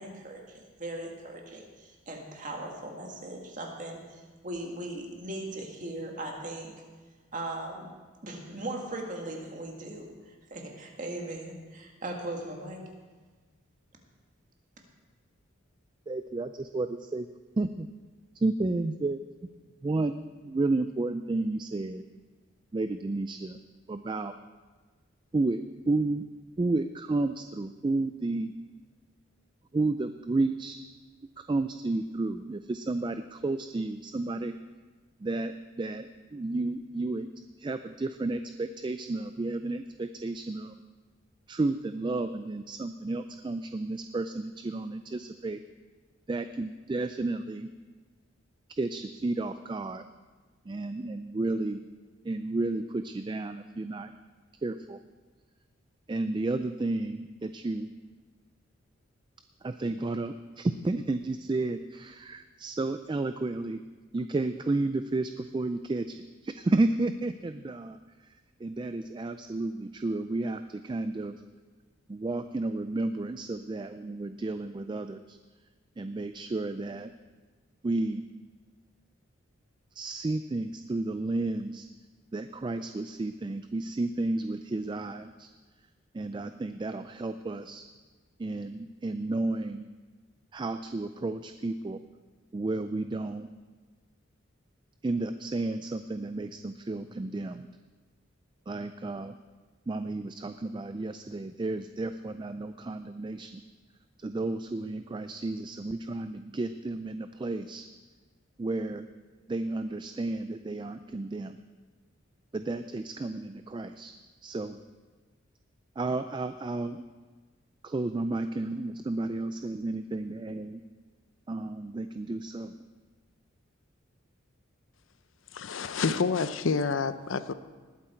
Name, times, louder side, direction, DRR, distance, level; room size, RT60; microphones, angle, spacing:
voice 1, 0.0-6.8 7.3-8.0 8.2-12.9, right 1 dB, 40° right, 1 dB, 1.9 m, -39 dB
voice 2, 16.1-17.3 17.6-17.9 18.4-19.2 19.8-22.0 22.7-23.6 23.9-24.3 25.3-26.3 26.6-28.5 29.7-30.8 31.5-34.6 35.2-36.1 36.3-37.3 37.6-40.7 41.5-45.6 46.3-47.7 48.8-50.0 50.7-51.8 52.2-54.1 54.6-55.0 56.1-57.9 59.6-63.8 64.1-66.2 66.4-68.0 68.6-71.4 72.1-75.4 76.0-77.1 77.8-78.3 80.0-81.9 82.3-85.5 86.1-87.8 88.4-89.9 90.5-92.0 92.5-93.5 95.0-97.7 98.7-99.3 99.9-103.5 104.2-107.9 108.6-109.1 109.5-111.6 112.5-114.1 114.4-114.8 116.0-117.0 117.8-120.8 121.5-122.7, right 2 dB, 25° right, 10 dB, 0.3 m, -32 dB
voice 3, 125.5-127.5, left 5 dB, 75° left, 13 dB, 0.6 m, -28 dB
19.5 x 8.4 x 4.4 m, 1.4 s
head